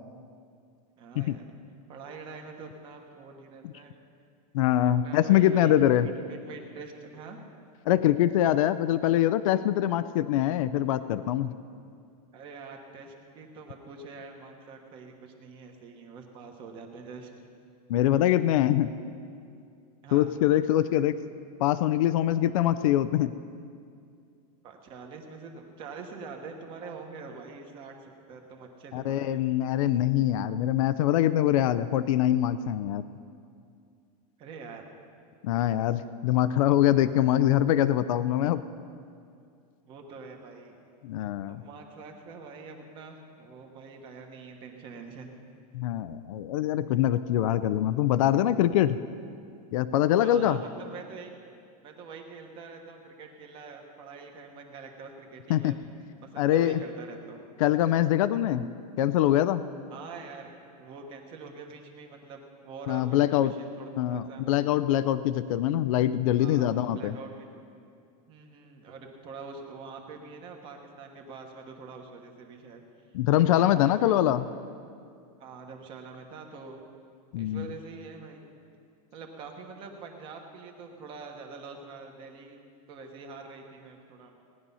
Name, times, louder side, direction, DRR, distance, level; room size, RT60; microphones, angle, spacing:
voice 1, 1.0-1.5 1.9-4.0 5.0-5.7 6.3-7.4 12.3-17.3 20.0-20.3 24.6-29.4 34.4-34.8 39.8-40.8 41.5-45.3 50.1-51.3 51.8-55.8 56.2-57.4 59.9-60.5 60.8-64.4 66.4-67.5 68.3-72.8 73.3-74.2 75.4-76.8 77.3-78.4 79.1-82.6 82.9-84.4, right 4 dB, 25° right, 3 dB, 1.2 m, -45 dB
voice 2, 4.5-6.1 7.9-11.5 17.9-18.9 20.1-21.2 21.6-23.3 28.9-33.0 35.4-38.6 41.0-41.6 45.7-49.0 49.7-50.6 55.5-55.8 56.4-56.8 57.6-58.7 59.0-59.6 62.9-63.5 64.0-67.2 73.1-74.5 77.3-77.7, left 12 dB, 55° left, 14 dB, 0.5 m, -24 dB
18.5 x 10.5 x 5.5 m, 2.4 s
supercardioid pair, 180°, 21 cm